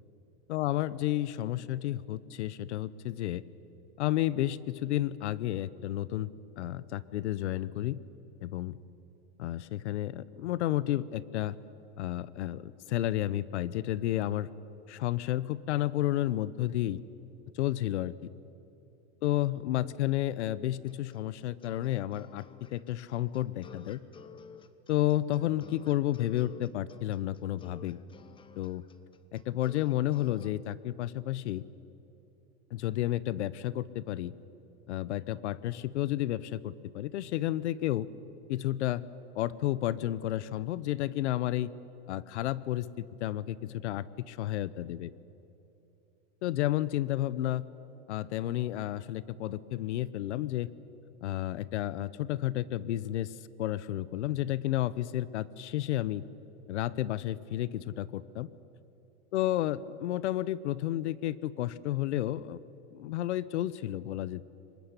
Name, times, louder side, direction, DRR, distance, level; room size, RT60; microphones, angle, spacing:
voice 1, 0.5-3.4 4.0-8.0 8.4-8.8 9.4-11.6 12.0-14.5 14.9-17.0 17.5-18.2 19.2-24.0 24.9-28.0 28.6-28.8 29.3-31.6 32.7-34.3 34.9-38.1 38.5-39.1 39.3-41.7 42.1-45.1 46.4-47.6 48.1-50.7 51.2-56.3 56.7-58.5 59.3-62.6 62.9-64.5, left 14 dB, 85° left, 19 dB, 0.9 m, -31 dB
sound 1, 20.9-30.5, left 7 dB, 15° left, 0.8 m, -53 dB
23.5 x 20.0 x 9.7 m, 2.9 s
supercardioid pair, 145°, 33 cm